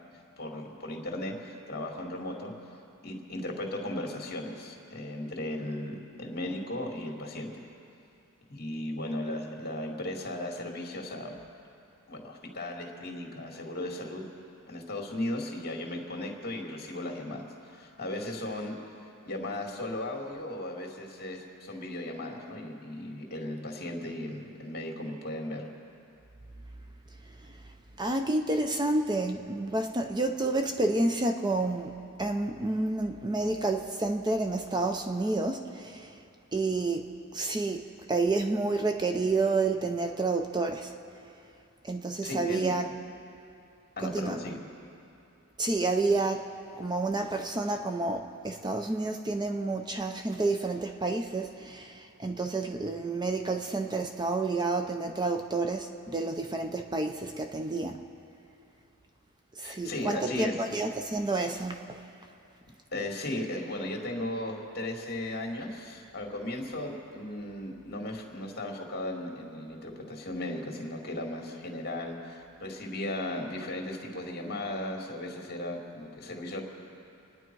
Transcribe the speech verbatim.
por, por internet, trabajo en remoto, y interpreto conversaciones eh, entre el, el médico y el paciente. Y bueno, la, la empresa da servicios a bueno, hospitales, clínicas, seguro de salud en Estados Unidos, y ya yo me conecto y recibo las llamadas. A veces son llamadas solo audio o a veces es, son videollamadas, ¿no? y, y el paciente y el, el médico me pueden ver. Ah, qué interesante. Bast- yo tuve experiencia con um, un medical center en Estados Unidos y sí, ahí es muy requerido el tener traductores. Entonces sí, había... Continúa. Sí. sí, había como una persona, como Estados Unidos tiene mucha gente de diferentes países, entonces el Medical Center estaba obligado a tener traductores de los diferentes países que atendían. Sí. Sí, ¿Cuánto tiempo es. llevas haciendo eso? Eh, sí, eh, bueno, yo tengo trece años. Al comienzo mmm, no, me, no estaba enfocado en, en la interpretación médica, sino que era más general. Recibía diferentes tipos de llamadas, a veces era servicio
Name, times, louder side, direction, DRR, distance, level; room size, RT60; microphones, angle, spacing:
voice 1, 0.4-2.5 3.0-7.6 8.5-11.3 12.1-14.2 14.7-18.8 19.3-25.6 42.2-42.7 44.0-44.6 59.6-60.6 62.9-76.6, left 1 dB, 45° left, 1 dB, 2.3 m, -36 dB
voice 2, 28.0-36.1 36.5-40.9 41.8-42.9 44.0-44.4 45.6-46.5 46.8-58.0 59.6-62.0, right 2 dB, 20° right, 5 dB, 0.6 m, -29 dB
27.0 x 10.0 x 4.6 m, 2.7 s
head